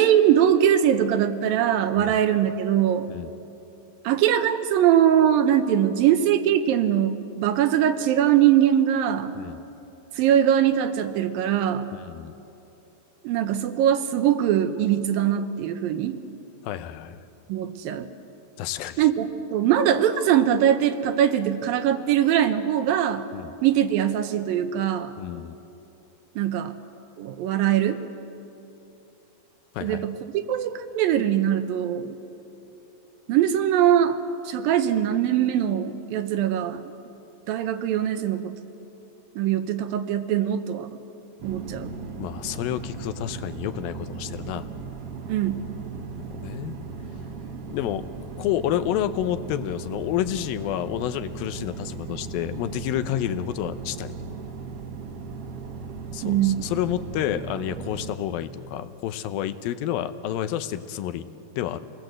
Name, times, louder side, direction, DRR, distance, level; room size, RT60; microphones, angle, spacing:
voice 1, 0.0-3.1 4.0-9.3 10.2-11.9 13.2-16.2 17.5-18.1 19.0-23.3 23.6-25.1 26.4-26.7 27.2-28.0 29.8-32.2 33.3-34.2 34.5-36.9 37.5-38.5 39.4-40.9 41.4-41.9 45.3-45.6 56.2-56.7, right 10 dB, 85° right, 9 dB, 2.7 m, -22 dB
voice 2, 11.9-12.3 16.6-17.2 18.6-19.1 23.3-23.5 25.2-25.6 29.7-30.1 42.2-44.7 46.3-46.8 47.7-48.1 48.4-54.1 56.1-61.3 61.6-61.8, left 11 dB, 90° left, 11 dB, 2.6 m, -29 dB
sound 1, 41.4-58.1, right 4 dB, 60° right, 1.6 m, -37 dB
27.5 x 19.0 x 7.7 m, 3.0 s
omnidirectional pair, 4.0 m